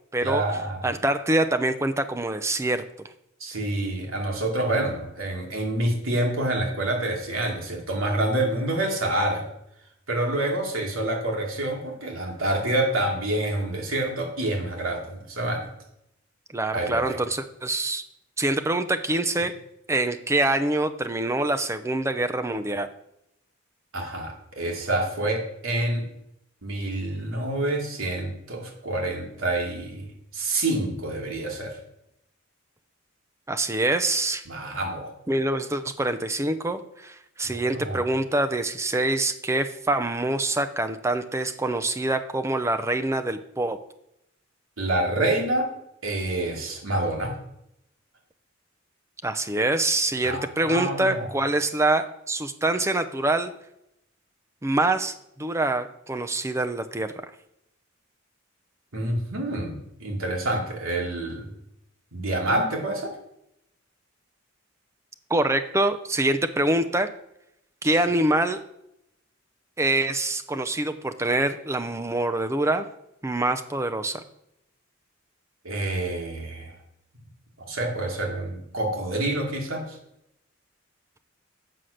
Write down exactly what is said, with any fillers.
pero Ya. Antártida también cuenta como desierto. Si a nosotros, bueno, en, en mis tiempos en la escuela te decían, el desierto más grande del mundo es el Sahara, pero luego se hizo la corrección porque la Antártida también es un desierto y es más grande. Entonces, bueno, Claro, ahí lo claro. tienes. Entonces, siguiente pregunta, quince. ¿En qué año terminó la Segunda Guerra Mundial? Ajá, esa fue en mil novecientos cuarenta y cinco debería ser. Así es, Vamos. mil novecientos cuarenta y cinco. Siguiente pregunta, dieciséis. ¿Qué famosa cantante es conocida como la reina del pop? La reina es Madonna. Así es. Siguiente Ah, pregunta, vamos. ¿cuál es la sustancia natural más dura conocida en la Tierra? Ujú, interesante. El diamante puede ser. Correcto. Siguiente pregunta, ¿qué animal es conocido por tener la mordedura más poderosa? Eh, no sé, puede ser un cocodrilo quizás.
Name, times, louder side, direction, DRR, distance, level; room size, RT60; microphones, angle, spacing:
voice 1, 0.2-0.8 3.4-9.4 10.1-15.6 16.7-17.2 23.9-26.1 26.6-30.1 30.3-31.8 34.5-35.1 37.4-38.0 44.8-45.7 46.0-47.3 50.2-51.3 58.9-61.5 62.1-63.1 75.6-76.7 77.6-80.0, right 1 dB, 85° right, 0 dB, 2.2 m, -27 dB
voice 2, 0.8-2.8 16.5-18.0 18.4-19.5 19.9-22.9 33.5-34.4 35.3-43.8 49.2-53.5 54.6-57.1 65.3-67.1 67.8-68.6 69.8-72.9 73.2-74.2, right 2 dB, 15° right, 9 dB, 0.5 m, -25 dB
7.7 x 5.6 x 6.5 m, 0.81 s
head